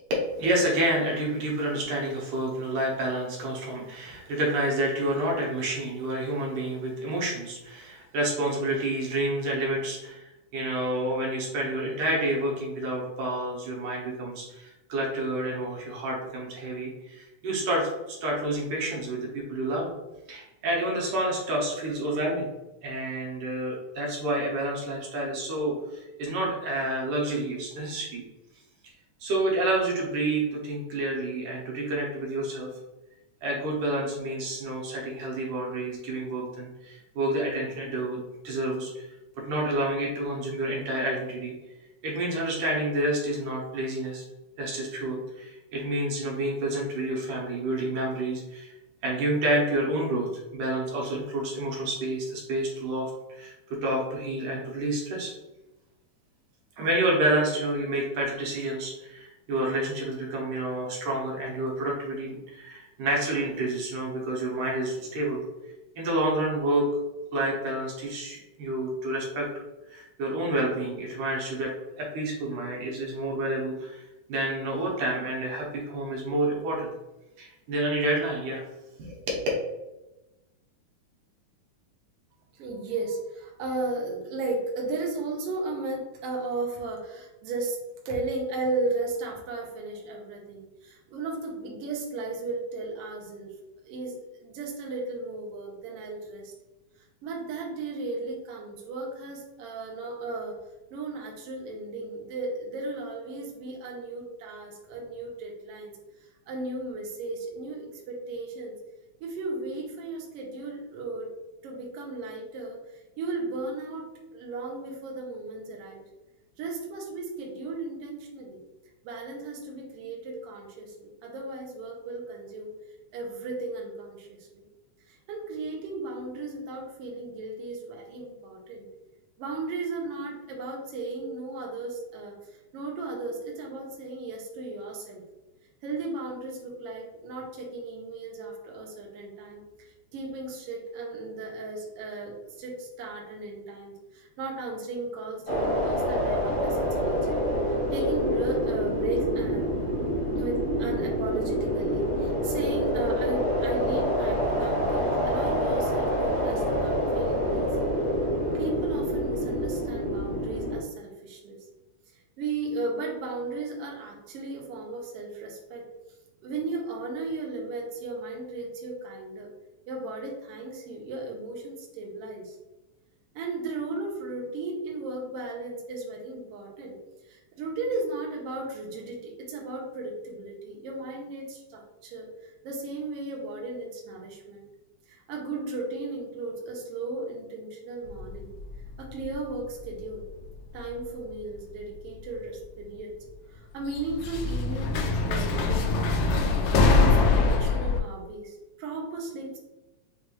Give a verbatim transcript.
Yes, again, a deep, deeper understanding of work, you know, life balance comes from recognize that you are not a machine. You are a human being with emotions, responsibilities, dreams, and limits. You know, when you spend your entire day working without pause, your mind becomes cluttered, and your heart becomes heavy. You start start losing patience with the people you love, and even the smallest task feels overwhelming. And uh, that's why a balanced lifestyle is so is not a luxury; it's necessary. So it allows you to breathe, to think clearly, and to reconnect with yourself. A good balance means, you know, setting healthy boundaries, giving work and work the attention it do- deserves, but not allowing it to consume your entire identity. It means understanding the rest is not laziness, rest is fuel. It means, you know, being present with your family, building memories, and giving time to your own growth. Balance also includes emotional space, the space to love, to talk, to heal, and to release stress. When you are balanced, you know, you make better decisions, your relationships become, you know, stronger, and your productivity naturally increases, you know, because your mind is stable. In the long run, work life balance teaches you to respect your own well-being. It reminds you that a peaceful mind is, is more valuable than overtime, and a happy home is more important than any deadline. Yeah. Yes, uh, like there is also a myth uh, of uh, just telling I'll rest after I finish everything. One of the biggest lies we'll tell ourselves is just a little more work, then I'll rest. But that day rarely comes. Work has uh, no uh, no natural ending. There, there will always be a new task, a new deadlines, a new message, new expectations. If you wait for your schedule uh, to become lighter, you will burn out long before the moment arrives. Rest must be scheduled intentionally. Balance has to be created consciously. Otherwise, work will consume everything unconsciously. And creating boundaries without feeling guilty is very important. Boundaries are not about saying no others, uh, no to others. It's about saying yes to yourself. Healthy boundaries look like not checking emails after a certain time, keeping strict and the uh, uh, strict start and end times, not answering calls during personal time unless it's urgent, taking br- uh, breaks and with unapologetically, saying uh, I, I need time without guilt, allowing yourself to rest without feeling lazy. People often misunderstand boundaries as selfishness. We, uh, but boundaries are actually a form of self-respect. When you honor your limits, your mind treats you kinder, your body thanks you, your emotions stabilize. And the role of routine in work balance is very important. Routine is not about rigidity, it's about predictability. Your mind needs structure the same way your body needs nourishment. A good routine includes a slow, intentional morning, a clear work schedule, time for meals, dedicated rest periods, a meaningful evening after work, time for connection and hobbies, proper sleep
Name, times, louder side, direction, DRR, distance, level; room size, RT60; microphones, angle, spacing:
voice 1, 0.1-19.9 20.3-22.5 22.8-28.2 29.2-32.7 33.4-39.1 39.4-41.5 42.0-44.2 44.6-48.7 49.0-55.3 56.8-65.4 65.9-66.9 67.3-69.5 69.9-74.0 74.3-76.9 77.4-78.6 79.0-79.5, right 1 dB, 90° right, -3 dB, 2.6 m, -29 dB
voice 2, 82.5-87.8 88.0-93.5 93.8-96.5 97.2-100.6 100.9-105.9 106.5-108.7 109.2-111.3 111.6-112.8 113.2-116.0 116.6-118.6 119.0-122.7 123.1-124.6 125.1-128.9 129.4-132.3 132.7-135.2 135.8-139.6 140.1-149.7 150.4-157.9 158.5-161.6 162.4-165.9 166.4-169.5 169.9-172.6 173.3-177.0 177.2-184.6 185.1-188.5 189.0-190.3 190.7-193.1 193.5-196.3 196.8-199.6, right 3 dB, 65° right, -1 dB, 1.6 m, -35 dB
sound 1, 145.5-160.8, equal, 50° left, 0.7 m, -27 dB
sound 2, 188.1-190.1 190.4-191.1 192.2-192.3 193.9-198.0, left 3 dB, 80° left, 1.9 m, -24 dB
6.1 x 2.5 x 3.0 m, 1.0 s
omnidirectional pair, 3.5 m